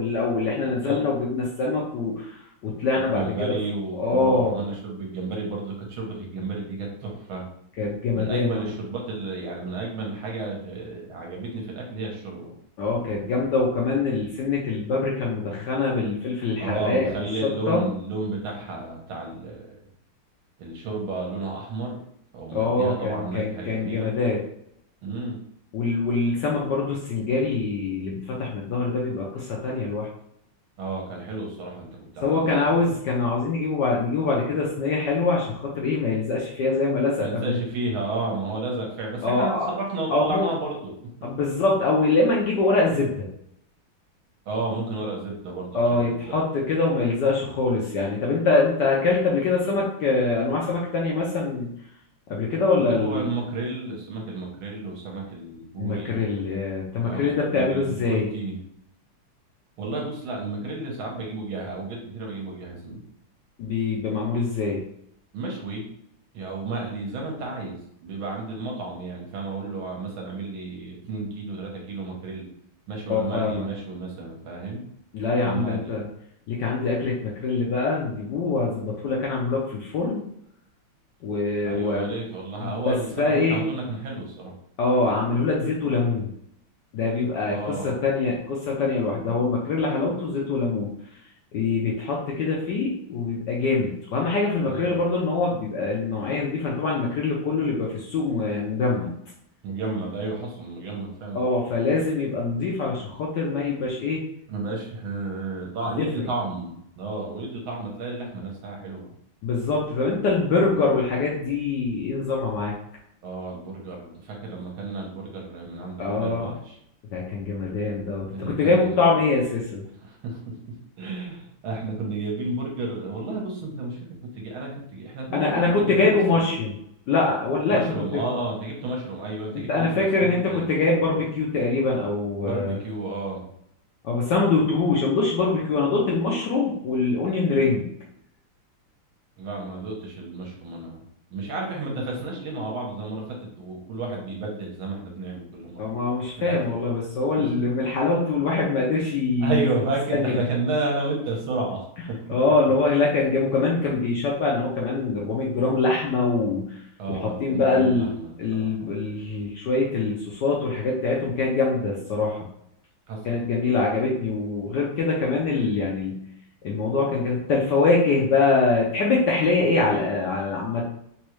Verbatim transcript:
او اللي احنا نزلنا وجبنا السمك و... وطلعنا بعد كده في... والجمبري اه وعملنا شوربة الجمبري برضه، كانت شوربة الجمبري دي كانت تحفة. كانت من جمدان أجمل قوي. الشوربات اللي يعني من أجمل حاجة آه، عجبتني في الأكل هي الشوربة. اه كانت جامده، وكمان سنه البابريكا المدخنه بالفلفل اه الحراق مخلية اللون بالشطه. اللون بتاعها بتاع ال- الشوربة لونها أحمر، أو مديها اه طبعا كان كان نكهة كان كبيرة. جمدان. مم. وال... والسمك برضو السنجاري اللي بيتفتح من الظهر ده بيبقى قصه تانية لوحده. اه كان حلو الصراحة، أنت كنت بس هو كان عامل. عاوز كانوا عاوزين يجيبوا بعد نجيبوا بعد كده صينيه حلوه عشان خاطر ايه ما يلزقش فيها زي ما لزق ما ده يلزقش من. فيها، اه ما هو لزق فعلا، بس احنا اه اتصرفنا وطلعناها او برضه. بالظبط، او يا اما نجيب ورق زبده. اه ممكن ورق زبدة برضه اه عشان ال... يتحط كده وما يلزقش خالص يعني. طب انت انت اكلت قبل كده سمك، آه، انواع سمك تانية مثلا قبل كده ولا اللي هو ال- الماكريل، سمك الماكريل وسمك البوري الماكريل؟ آه، انت الماكريل ده بتعمله ازاي؟ والبولتي. والله بص، لا الماكريل ساعات بجيبه جاهز، اوقات كتير بجيبه جاهز. بيبقى معمول ازاي؟ مشوي او مقلي زي ما انت عايز، بيبقى عند المطعم يعني، فاهم؟ اقول له مثلا اعمل لي اتنين كيلو تلاتة كيلو ماكريل، مشوي اه ولا مقلي؟ فاهمك. مشوي مثلا، فاهم؟ لا يا او عم، ده مقلي. انت ليك عندي اكلة ماكريل بقى نجيبوه واظبطه لك انا، اعمله لك في الفرن و... ايوه يا و... ريت والله، هو بس بقى بصراحه انت عامله ايه، لك كان حلو الصراحه. اه عملوا لك زيت وليمون. ده بيبقى قصة اه تانية، قصة تانية لوحدها. هو الماكريل حلاوته زيت وليمون، بيتحط كده فيه وبيبقى جامد. واهم حاجه في الماكريل ايوه برضه ان هو بيبقى النوعيه نضيفه. طبعا الماكريل كله اللي بيبقى في السوق مجمد. مجمد، ايوه حصل مجمد فعلا. اه فلازم يبقى نضيف علشان خاطر ما يبقاش ايه، ما بقاش آه، طعم، يدي زفر. طعم. اه ويدي طعم، تلاقي اللحمه نفسها حلوه. بالظبط. طب انت البرجر والحاجات دي ايه نظامها معاك؟ اه البرجر، فاكر لما كنا البرجر من عند حماد اه الوحش؟ ده كان جمدان ده. انت ده كنت جايبه كان بطعم ايه اساسا؟ احنا كنا جايبين برجر، والله بص انت مش فاكر كنت جاي، انا كنت جاي. احنا البرجر انا انا كنا كنت بنجيبه جايبه اصلا مشروم. لا ولا لا انت مشروم. كنت، اه انت جبت مشروم، ايوه انت انت جبت انا مشروم فاكر ان انت كنت ساعتها. جايب باربيكيو تقريبا او باربيكيو اه. اه. بس انا ما دوقتهوش، ما دوقتش باربيكيو. انا دوقت المشروم والاونيون رينج. لا ما دقتش المشروم انا. مش عارف احنا ما اتفقناش ليه مع بعض زي المره اللي فاتت، وكل واحد بيبدل زي ما احنا بنعمل كل مره ما مش في فاهم الاكل. والله، بس هو اللي من حلاوته الواحد ما قدرش ايوه يظبط فاكر، احنا ثانيه. كنا انا وانت بسرعه. اه اللي هو لا كان جابه كمان، كان بيشبع ان هو كمان اربعمية جرام لحمه و... اه وحاطين اربعمية بقى جرام ال... لحمه الصراحه. ال... ال... شويه الصوصات والحاجات بتاعتهم، كانت جامده الصراحه. حصل. كانت جميله عجبتني. وغير كده كمان ال... يعني الموضوع كان كانت الفواكه بقى. تحب التحليه ايه على على عامه؟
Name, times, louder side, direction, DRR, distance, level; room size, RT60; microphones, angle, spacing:
voice 1, 0.0-3.5 4.0-4.6 7.8-8.6 12.8-17.9 22.5-24.4 25.7-30.1 32.2-37.6 39.2-39.7 40.1-40.5 41.2-43.3 45.7-51.7 52.3-53.3 55.8-58.3 63.6-64.8 73.1-73.7 75.1-76.1 76.5-80.3 81.2-82.1 82.6-83.6 84.8-86.3 86.9-90.9 91.5-99.1 101.3-104.2 106.0-106.1 109.4-112.7 116.0-116.5 117.1-119.9 125.3-126.7 127.1-127.8 128.1-128.2 129.5-132.8 134.0-137.9 145.8-149.6 150.1-150.4 152.3-156.8 157.1-158.1 158.4-162.5 163.2-166.2 166.6-170.8, left 3 dB, 70° left, -3 dB, 1.0 m, -24 dB
voice 2, 0.6-1.0 3.0-7.4 8.1-12.5 16.6-19.7 20.6-22.0 22.3-24.2 25.0-25.4 30.8-32.8 37.2-40.9 44.4-46.4 52.8-56.1 57.0-58.5 59.8-63.0 65.3-65.9 66.3-72.5 72.9-74.8 75.4-75.9 81.6-84.5 87.5-87.9 94.6-95.0 99.6-101.5 104.5-109.1 113.2-116.7 118.3-119.2 120.0-120.4 121.0-124.0 124.3-126.5 127.7-130.7 132.4-133.5 139.4-141.0 141.3-145.9 146.4-146.7 149.4-151.9 157.0-158.9 163.1-163.4, right 3 dB, 75° right, -1 dB, 1.7 m, -32 dB
4.2 x 2.3 x 3.0 m, 0.73 s
omnidirectional pair, 2.4 m